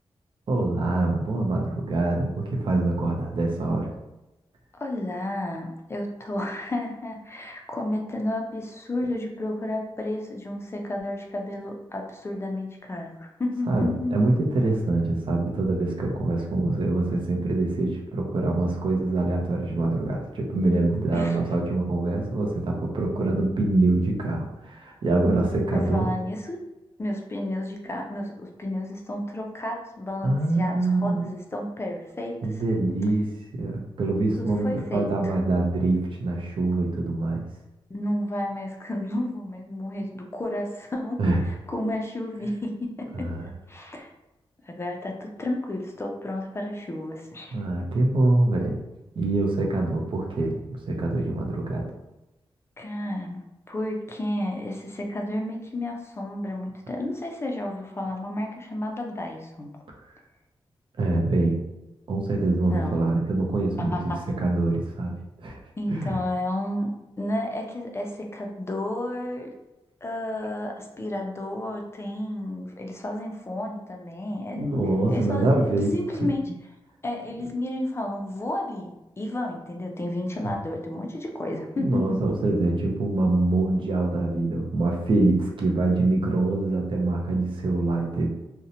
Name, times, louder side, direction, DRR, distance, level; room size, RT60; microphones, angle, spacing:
voice 1, 0.5-3.9 13.7-26.1 30.2-31.3 32.4-37.4 41.2-41.4 43.1-43.5 47.5-48.8 49.2-51.9 61.0-61.6 62.1-65.6 65.9-66.2 74.6-76.3 80.4-80.5 81.8-88.3, right 2 dB, 60° right, 0 dB, 0.5 m, -24 dB
voice 2, 4.7-14.1 21.1-21.4 25.7-26.6 27.0-32.6 34.4-35.3 37.9-41.2 41.7-43.3 43.7-44.1 44.6-47.5 52.8-53.4 53.7-59.7 62.6-63.0 63.8-64.2 65.8-66.9 67.2-69.5 70.0-74.8 75.1-76.5 77.0-78.9 79.2-82.3, left 1 dB, 25° left, 1 dB, 0.4 m, -31 dB
2.7 x 2.0 x 2.7 m, 0.97 s
wide cardioid pair, 115°, 10 cm